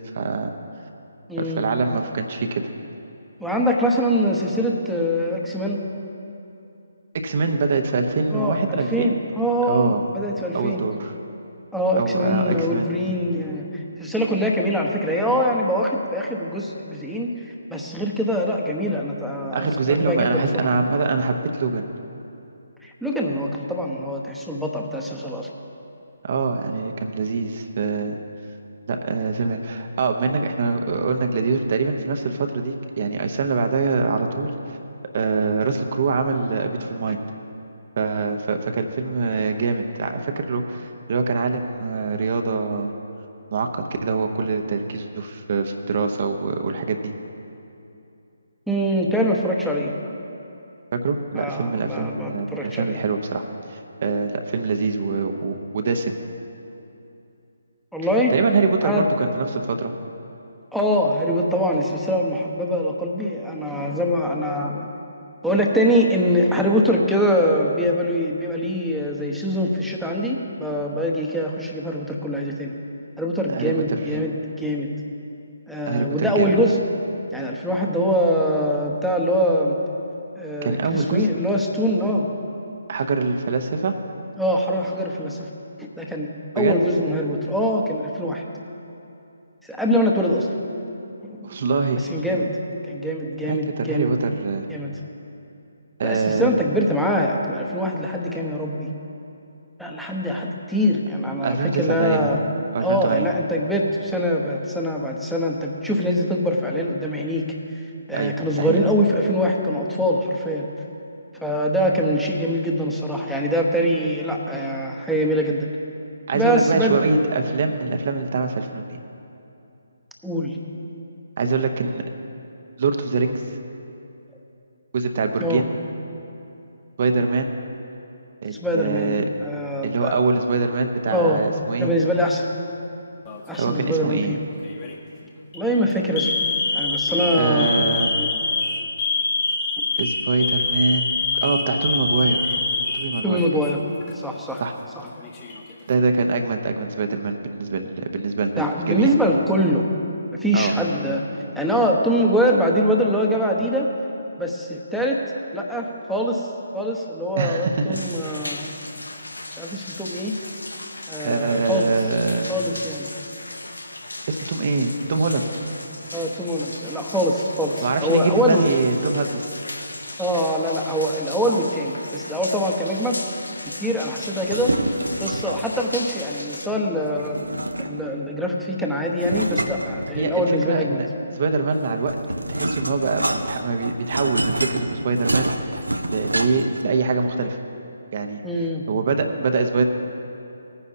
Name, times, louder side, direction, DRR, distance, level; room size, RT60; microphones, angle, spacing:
voice 1, 0.1-0.5 1.4-2.6 7.1-9.2 9.7-10.0 10.5-11.1 12.0-13.0 19.5-21.8 26.2-28.2 28.9-34.8 35.1-37.2 38.0-42.9 43.5-47.0 50.9-53.4 53.7-56.1 58.3-59.9 73.5-74.1 75.9-76.5 80.6-81.3 82.9-84.0 86.5-86.8 91.4-92.1 93.5-94.7 96.0-96.5 101.4-102.3 102.7-103.3 108.1-108.8 116.3-119.0 121.4-122.0 122.8-123.4 124.9-125.7 127.0-127.5 128.4-129.3 129.8-131.9 133.6-134.3 137.3-138.1 140.0-141.1 141.3-142.6 142.9-143.4 144.6-144.7 145.9-149.1 150.5-150.7 157.4-158.0 161.2-162.5 164.3-165.5 167.8-169.4 180.2-182.2 182.5-185.8 186.1-187.6 188.1-188.4 188.9-189.8, right 4 dB, 45° right, 5 dB, 0.9 m, -24 dB
voice 2, 1.3-1.7 3.4-5.8 8.3-10.8 11.7-17.3 17.7-20.7 22.8-25.5 48.7-49.9 51.3-53.0 57.9-58.3 58.8-59.1 60.7-64.9 65.4-72.7 73.2-74.9 75.7-76.8 77.3-79.8 80.3-82.3 84.4-85.5 85.8-88.4 89.7-90.5 91.2-91.5 92.0-92.5 92.9-94.1 94.7-94.9 96.0-98.9 99.8-102.4 102.8-107.5 107.7-107.8 108.1-110.7 111.4-115.7 116.3-117.1 120.2-120.6 125.4-125.6 128.6-130.1 131.1-131.4 131.8-132.4 133.5-134.4 135.5-136.3 136.7-137.7 138.2-138.3 143.2-143.8 144.2-144.6 145.0-145.1 148.6-149.9 150.4-151.2 151.6-153.9 154.4-155.2 155.5-156.5 156.7-158.7 159.6-160.3 161.1-161.9 162.5-163.1 166.1-168.6 170.2-173.2 173.8-174.7 175.2-177.4 177.8-181.0 188.4-188.9, equal, ahead, -2 dB, 1.1 m, -23 dB
Alarm, 133.3-133.8 134.6-134.9 135.4-135.6 136.2-143.7 144.0-144.1 145.0-145.7, left 3 dB, 30° left, 1.5 m, -25 dB
sound 1, 157.9-176.7, left 2 dB, 90° left, 1.0 m, -36 dB
sound 2, 174.4-175.7 177.2-178.2 179.2-180.6 181.7-186.8, right 1 dB, 90° right, 0.7 m, -27 dB
19.5 x 9.7 x 2.8 m, 2.7 s
figure-of-eight pair, 145°, 0 cm